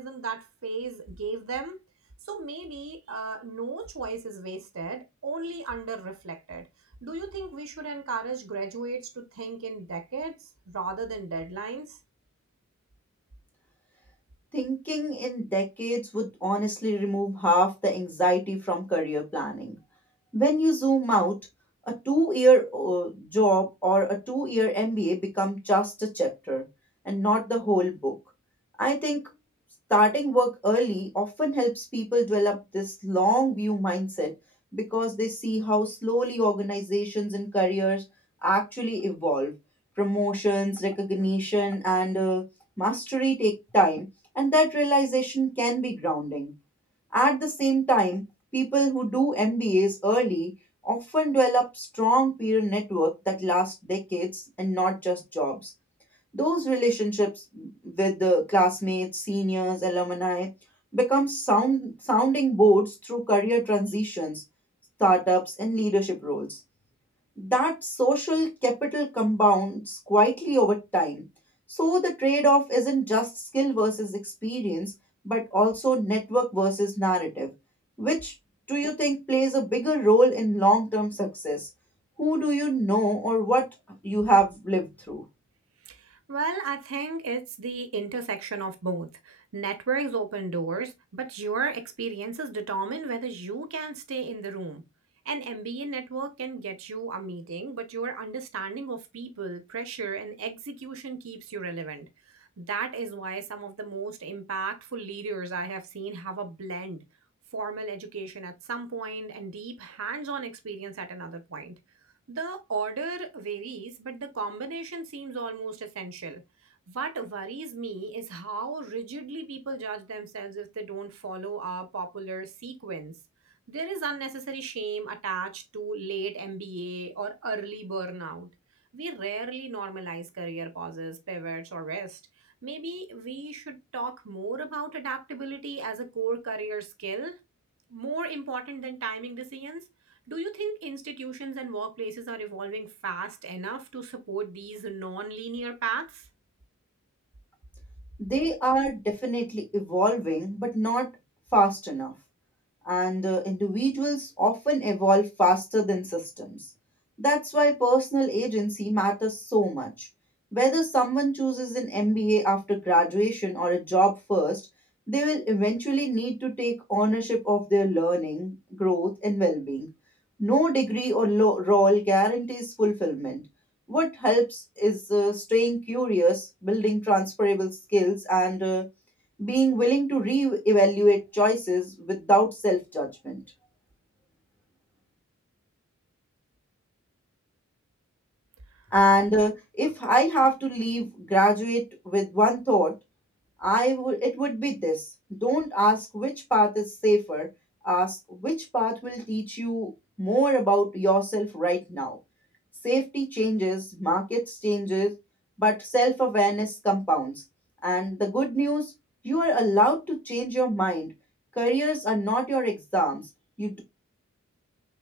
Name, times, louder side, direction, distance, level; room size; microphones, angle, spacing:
voice 1, 0.0-1.8 2.3-6.7 7.0-12.0 85.8-94.8 95.2-107.0 107.5-111.7 112.3-116.4 116.9-123.1 123.7-128.5 128.9-132.2 132.6-137.3 137.9-139.8 140.3-146.3, right 4 dB, 70° right, 0.8 m, -34 dB
voice 2, 14.5-19.8 20.3-21.3 21.9-26.6 27.0-28.1 28.8-29.2 29.9-34.3 34.7-38.0 38.4-39.5 40.0-42.4 42.8-44.1 44.3-46.5 47.1-48.2 48.5-50.5 50.8-55.7 56.3-60.5 60.9-64.4 65.0-66.6 67.4-71.2 71.7-73.3 73.5-74.9 75.2-77.5 78.0-78.3 78.7-81.7 82.2-83.7 84.0-85.2 148.2-151.1 151.5-152.1 152.8-156.6 157.2-160.1 160.5-164.6 165.1-168.5 168.8-169.9 170.4-173.4 173.9-178.8 179.4-183.4 188.9-192.9 193.6-195.0 195.4-197.5 197.8-199.9 200.2-202.2 202.8-205.1 205.6-207.3 207.8-208.9 209.2-211.1 211.6-213.2 213.6-213.8, right 1 dB, 10° left, 1.4 m, -24 dB
5.8 x 3.5 x 2.3 m
head